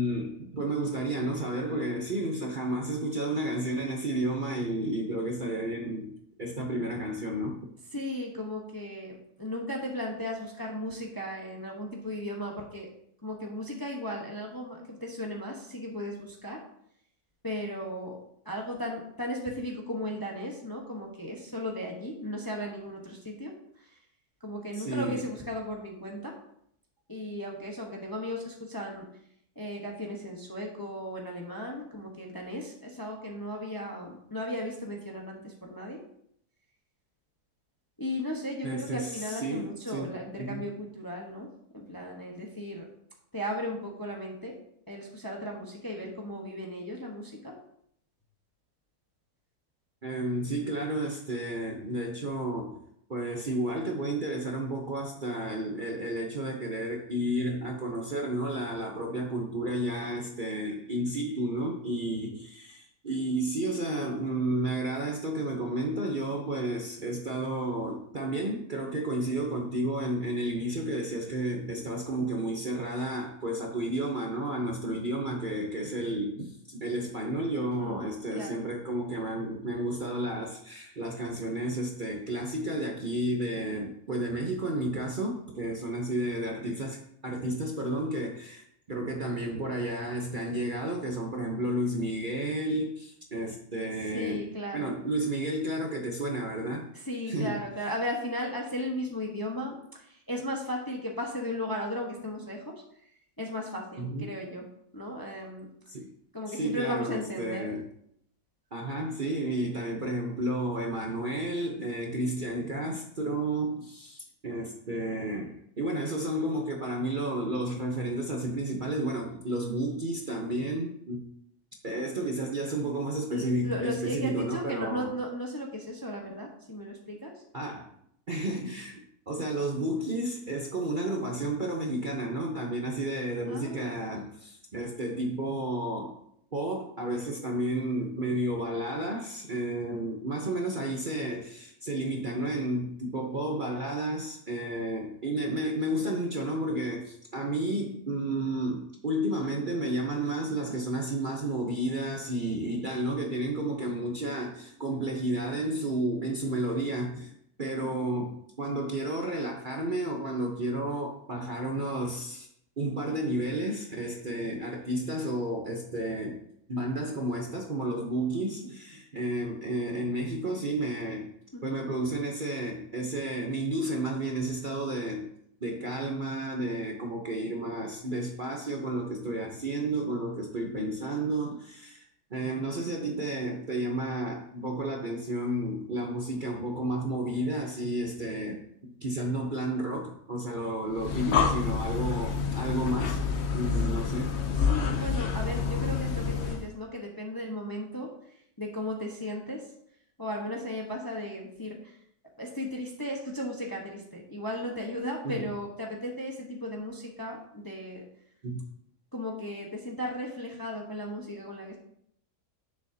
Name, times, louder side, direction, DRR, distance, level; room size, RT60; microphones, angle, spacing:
voice 1, 0.0-6.1 6.4-7.6 24.7-25.3 38.6-40.6 50.0-52.8 53.1-94.4 94.7-96.9 97.3-97.6 104.0-104.3 105.9-106.1 106.5-107.8 108.7-121.2 121.8-125.1 127.5-127.9 128.3-129.0 129.3-136.2 136.5-157.3 157.6-162.5 162.8-166.4 166.7-171.3 171.6-175.3 175.6-182.0 182.3-188.6 188.9-193.2 193.5-194.4 205.2-205.5 208.4-208.6, right 1 dB, 35° right, 0 dB, 1.0 m, -32 dB
voice 2, 7.9-12.9 13.2-16.6 17.4-18.2 18.4-23.5 23.8-23.9 24.4-26.3 27.1-29.0 29.6-36.0 38.0-41.5 41.7-42.9 43.3-44.5 44.9-47.5 77.8-78.1 78.3-78.6 94.1-95.0 97.0-102.7 103.4-104.6 104.9-105.7 106.3-107.7 123.3-127.3 133.5-134.2 157.8-158.1 171.5-171.7 194.0-194.1 194.6-198.1 198.6-199.6 200.2-202.0 202.4-208.0 209.1-211.8, left 1 dB, 15° left, 0 dB, 1.0 m, -36 dB
Breathing, 190.9-196.7, left 6 dB, 55° left, 0.9 m, -28 dB
10.5 x 7.2 x 2.8 m, 0.70 s
omnidirectional pair, 1.7 m